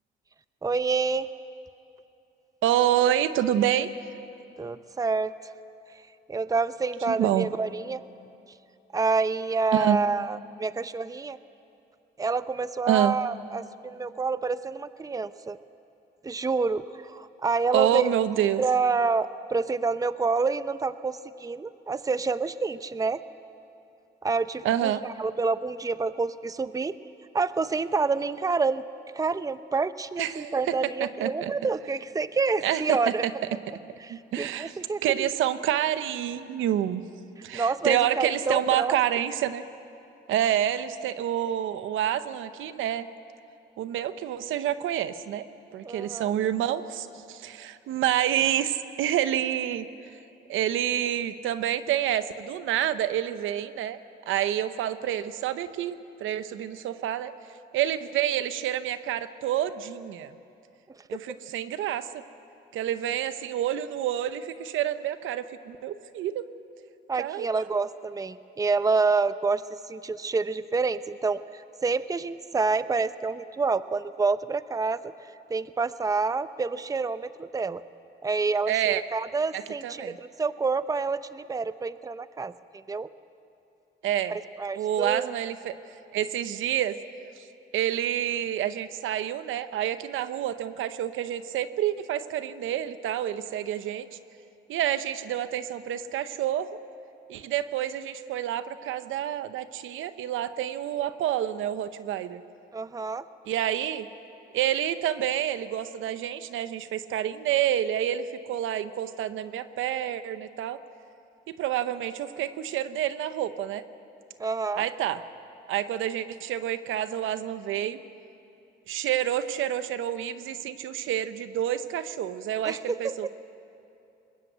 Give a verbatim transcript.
Oiê, Oi, tudo bem? tudo certo? Eu tava Que sentada ali bom. agorinha, aí Ah, a minha cachorrinha, ela começou a, ah. a subir no meu colo parecendo uma criança, juro. Aí ela Oh, veio meu assim Deus. pra, pra sentar no meu colo e não tava conseguindo, assim, achando gente, né? Aí eu tive que puxar Aham. ela pela bundinha pra conseguir subir. Aí ficou sentada me encarando, carinha, pertinho assim, perto da minha. Eu falei, oh meu Deus, o que que você quer, senhora? O que que você quer Queria comigo? só um carinho. Nossa, Tem mas um hora que carinho eles têm tão uma próximo. carência, né? É, eles têm o, o Aslan aqui, né? O meu que você já conhece, né? Porque eles Aham. são irmãos. Mas ele ele também tem essa. Do nada ele vem, né? Aí eu falo pra ele, sobe aqui, pra ele subir no sofá, né? Ele vem, ele cheira a minha cara todinha. Eu fico sem graça. Que ele vem assim, olho no olho e fica cheirando minha cara. Eu fico, meu filho, Aqui ela calma. gosta também. E ela gosta de sentir os cheiros diferentes. Então, sempre que a gente sai, parece que é um ritual. Quando volta pra casa, tem que passar pelo cheirômetro dela. Aí ela cheira cada É, aqui centímetro do também. seu corpo, aí ela te libera pra entrar na casa, entendeu? Faz É, parte o do. Aslan, ele fe... esses dias, ele, a gente saiu, né? Aí aqui na rua tem um cachorro que a gente sempre faz carinho nele e tal, ele segue a gente. E aí a gente deu atenção pra esse cachorro e depois a gente foi lá pra casa da, da tia e lá tem o Apollo, né? O Rottweiler. Aham. E aí, ele também, ele gosta da gente, né? A gente fez carinho nele, aí ele ficou lá encostado na minha perna e tal. E provavelmente eu fiquei com o cheiro dele na roupa, né? Aham. Aí tá. Aí quando a gente chegou em casa, o Aslan veio, cheirou, cheirou, cheirou o Ives e sentiu o cheiro de dois cachorros. Aí eu acho que ele pensou,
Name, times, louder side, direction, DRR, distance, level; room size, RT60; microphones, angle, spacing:
voice 1, 0.6-1.3 4.6-5.3 6.3-8.0 8.9-11.4 12.2-15.6 16.2-18.1 18.6-23.2 24.2-24.9 25.2-27.0 27.3-28.8 29.1-33.2 34.0-35.3 37.5-39.0 45.8-46.3 61.1-61.2 67.1-69.6 69.9-75.1 75.5-77.8 78.2-82.5 82.9-83.1 84.6-85.3 102.7-103.2 114.4-114.8 122.6-123.3, right 4 dB, 15° right, 13 dB, 0.7 m, -28 dB
voice 2, 2.6-3.9 7.1-7.5 9.7-10.0 12.9-13.2 17.7-18.6 24.6-25.0 30.2-31.5 32.6-33.3 34.1-34.7 35.0-37.1 37.4-39.6 40.3-43.1 43.8-45.4 45.7-49.9 50.5-54.0 54.3-57.3 57.7-60.3 61.1-62.1 62.7-66.4 67.2-67.6 78.7-79.0 79.5-80.2 84.0-84.4 84.7-85.8 86.1-87.0 87.4-87.5 87.7-94.1 94.7-96.8 97.3-102.4 103.5-104.1 104.5-110.8 111.5-113.8 114.7-115.2 115.7-118.0 118.9-123.3, right 11 dB, 85° right, 12 dB, 0.9 m, -28 dB
21.5 x 20.5 x 8.1 m, 2.7 s
cardioid pair, 90°, 20 cm